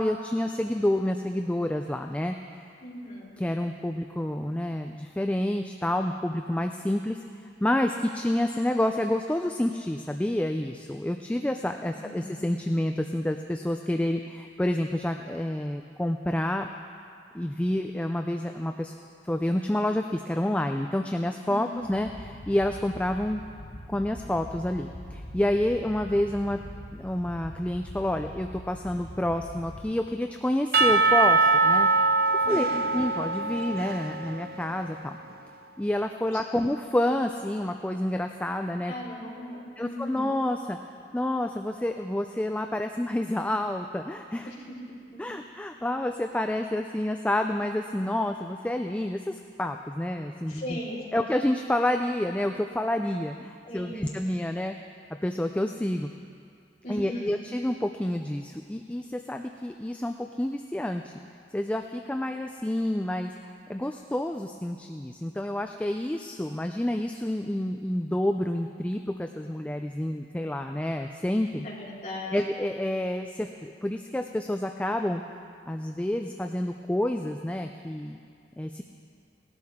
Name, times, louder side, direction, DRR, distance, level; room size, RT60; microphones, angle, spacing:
voice 1, 0.0-2.7 3.4-7.2 7.6-16.7 17.3-18.9 19.3-23.4 23.9-26.6 26.9-31.9 32.5-35.2 35.8-38.9 39.8-40.8 41.1-44.5 45.2-50.8 51.1-54.8 55.2-56.1 56.9-61.1 61.5-63.3 63.7-71.7 72.3-75.2 75.7-78.2 78.6-78.8, left 1 dB, 10° left, 5 dB, 0.3 m, -29 dB
voice 2, 2.8-3.3 11.9-12.5 21.5-21.9 32.4-32.9 36.5-36.6 38.9-40.3 44.5-44.6 45.1-45.2 50.5-51.3 53.6-54.2 56.8-57.4 71.6-72.3, left 1 dB, 45° left, -9 dB, 3.8 m, -38 dB
sound 1, 21.7-29.9, equal, 90° left, 1.6 m, -43 dB
Percussion / Church bell, 30.7-34.9, right 3 dB, 55° right, 0.5 m, -23 dB
19.0 x 12.0 x 3.6 m, 2.3 s
head